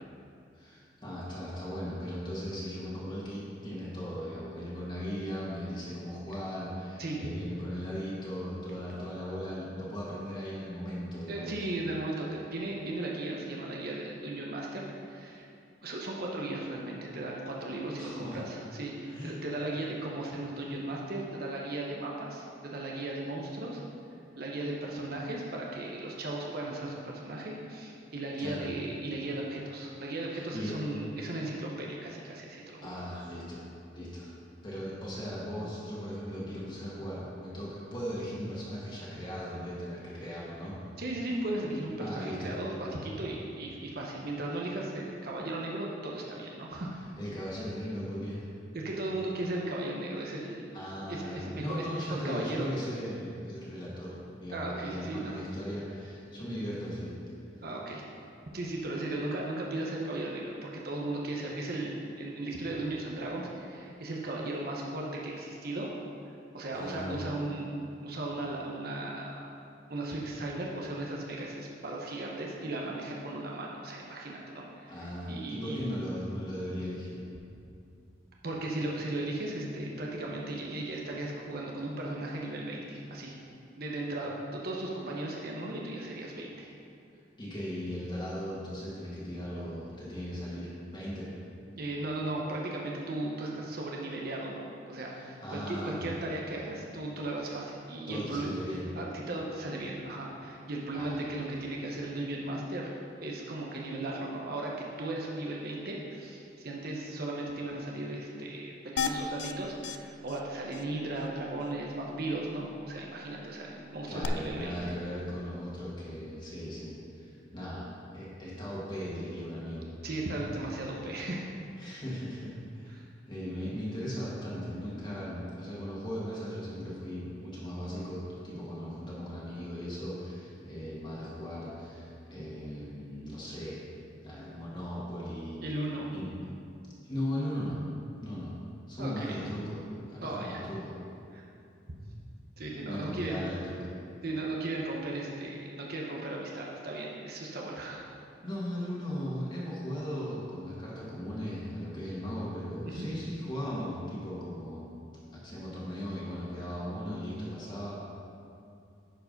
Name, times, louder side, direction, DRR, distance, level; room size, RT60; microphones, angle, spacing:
voice 1, 0.5-11.5 18.0-18.4 19.0-19.4 28.4-28.6 30.3-30.8 32.8-33.7 33.9-34.3 34.6-40.7 42.0-42.4 47.2-48.5 50.7-57.1 57.5-57.6 66.7-67.2 74.9-77.2 87.4-91.3 95.1-96.1 98.1-98.9 100.9-101.2 114.1-119.9 121.8-123.0 123.3-133.8 134.2-135.6 136.1-136.3 137.0-137.8 138.2-138.5 138.9-139.8 140.1-140.9 142.8-143.9 148.4-154.9 155.4-157.9, equal, 25° left, -7 dB, 1.7 m, -38 dB
voice 2, 11.3-15.5 15.8-23.8 24.4-32.9 41.0-46.9 48.7-50.8 51.1-52.7 54.5-55.4 57.6-58.1 58.5-65.9 66.5-69.5 69.9-75.8 78.4-83.4 83.8-86.7 91.7-114.8 120.0-121.5 122.9-123.1 135.6-136.1 139.0-139.4 140.2-140.6 141.3-141.4 142.6-143.4 144.2-148.1 152.9-153.1, right 2 dB, 60° right, -2 dB, 0.9 m, -36 dB
sound 1, 109.0-109.5 109.8-110.0 110.3-110.4 110.7-110.8 114.2-114.3, left 6 dB, 70° left, 0.4 m, -32 dB
10.5 x 4.8 x 5.2 m, 2.5 s
head